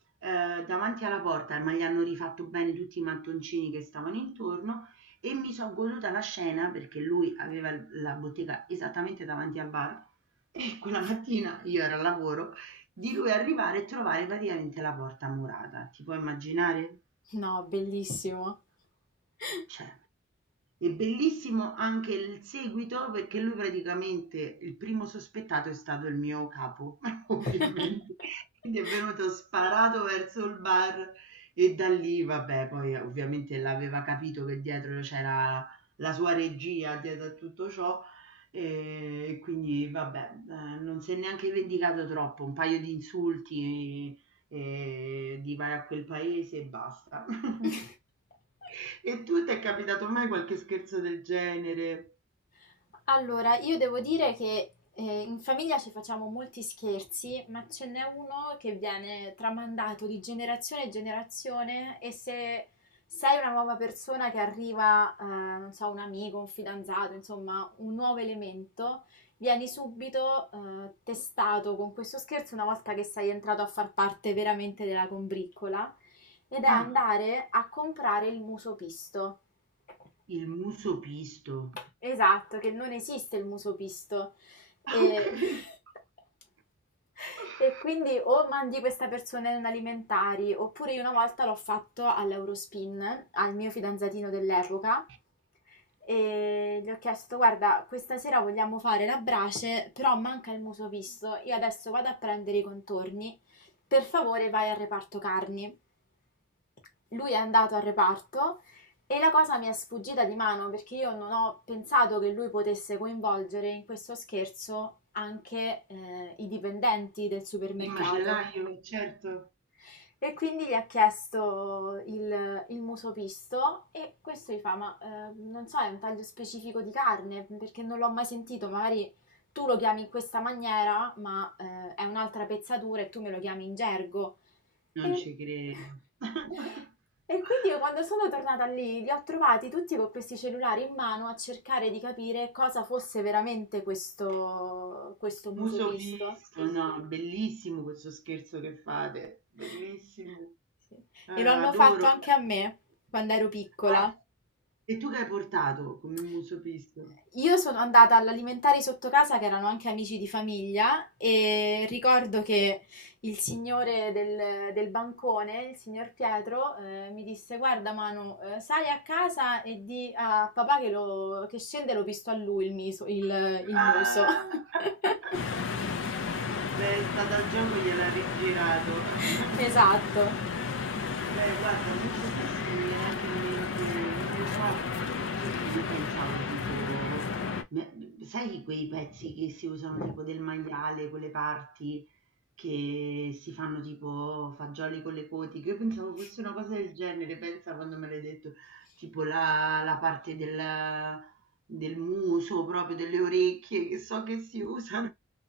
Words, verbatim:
eh, davanti alla porta, ma gli hanno rifatto bene tutti i mattoncini che stavano intorno, e mi sono goduta la scena perché lui aveva la bottega esattamente davanti al bar, e quella mattina io ero al lavoro, di lui arrivare e trovare praticamente la porta murata. Ti puoi immaginare? No, bellissimo. Cioè, è bellissimo anche il seguito, perché lui praticamente il primo sospettato è stato il mio capo, ovviamente, quindi è venuto sparato verso il bar, e da lì vabbè, poi ovviamente l'aveva capito che dietro c'era la sua regia dietro a tutto ciò, e quindi vabbè, eh, non si è neanche vendicato troppo, un paio di insulti, e, e di vai a quel paese e basta. E tu, ti è capitato mai qualche scherzo del genere? Allora, io devo dire che eh, in famiglia ci facciamo molti scherzi, ma ce n'è uno che viene tramandato di generazione in generazione, e se sei una nuova persona che arriva, eh, non so, un amico, un fidanzato, insomma, un nuovo elemento, vieni subito eh, testato con questo scherzo una volta che sei entrato a far parte veramente della combriccola, ed è Ah, andare a comprare il muso pisto. il muso pisto. Esatto, che non esiste il muso pisto. Ah, ho E, capito. e quindi o mandi questa persona in alimentari, oppure io una volta l'ho fatto all'Eurospin, al mio fidanzatino dell'epoca, e gli ho chiesto: guarda, questa sera vogliamo fare la brace, però manca il muso pisto, io adesso vado a prendere i contorni, per favore vai al reparto carni. Lui è andato al reparto e la cosa mi è sfuggita di mano, perché io non ho pensato che lui potesse coinvolgere in questo scherzo anche eh, i dipendenti del Il supermercato. macellaio, certo. E quindi gli ha chiesto il, il muso pisto, e questo gli fa: ma eh, non so, è un taglio specifico di carne, perché non l'ho mai sentito, magari tu lo chiami in questa maniera, ma eh, è un'altra pezzatura e tu me lo chiami in gergo. Non E ci credo. E quindi io, quando sono tornata lì, li ho trovati tutti con questi cellulari in mano a cercare di capire cosa fosse veramente questo, questo muso Muso pisto. pisto, no, bellissimo questo scherzo che fate, bellissimo. Sì. E Eh, lo hanno fatto adoro. anche a me quando ero Ah, piccola. e tu che hai portato come muso pisto? Io sono andata all'alimentari sotto casa, che erano anche amici di famiglia, e ricordo che il signore del, del bancone, il signor Pietro, eh, mi disse: guarda Manu, eh, sali a casa e di a papà che, lo, che scende, lo pisto a lui il, miso, il, il muso. Ah, beh, è stato al gioco, gliel'ha rigirato. Esatto. Beh, guarda, non so se si neanche non lo so, io pensavo tipo, me- sai quei pezzi che si usano tipo del maiale, quelle parti che si fanno tipo fagioli con le coti, che io pensavo fosse una cosa del genere, pensa quando me l'hai detto, tipo la, la parte del, del muso, proprio delle orecchie, che so che si usano.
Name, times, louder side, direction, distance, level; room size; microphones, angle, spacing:
voice 1, 0.2-10.1 10.5-17.0 19.7-20.0 20.8-44.2 44.5-47.8 48.7-52.1 76.7-76.9 80.3-81.8 84.9-85.6 87.4-87.6 117.8-119.5 135.0-136.9 137.4-137.7 145.5-150.5 151.3-152.1 153.9-154.1 154.9-157.2 173.7-174.9 175.2-175.3 176.3-179.8 181.2-184.9 185.6-187.4 187.7-192.0 192.6-201.3 201.7-205.1, right 5 dB, 85° right, 0.5 m, -32 dB
voice 2, 17.3-18.5 19.4-19.6 27.4-27.9 28.8-29.0 47.6-47.8 48.6-48.7 53.1-54.7 55.0-62.6 63.1-69.0 69.4-75.9 76.5-79.3 81.8-84.6 84.9-85.6 87.2-95.1 96.1-103.3 103.9-105.7 107.1-108.6 109.1-118.4 119.8-129.1 129.6-134.3 135.0-135.2 135.7-135.9 137.3-146.4 149.6-149.8 151.2-152.7 153.1-154.1 157.3-174.3 174.8-175.6 179.2-180.4 184.1-184.3 189.9-190.1, left 1 dB, 45° left, 0.8 m, -29 dB
sound 1, 175.3-187.6, left 5 dB, 80° left, 0.4 m, -32 dB
2.7 x 2.1 x 2.5 m
head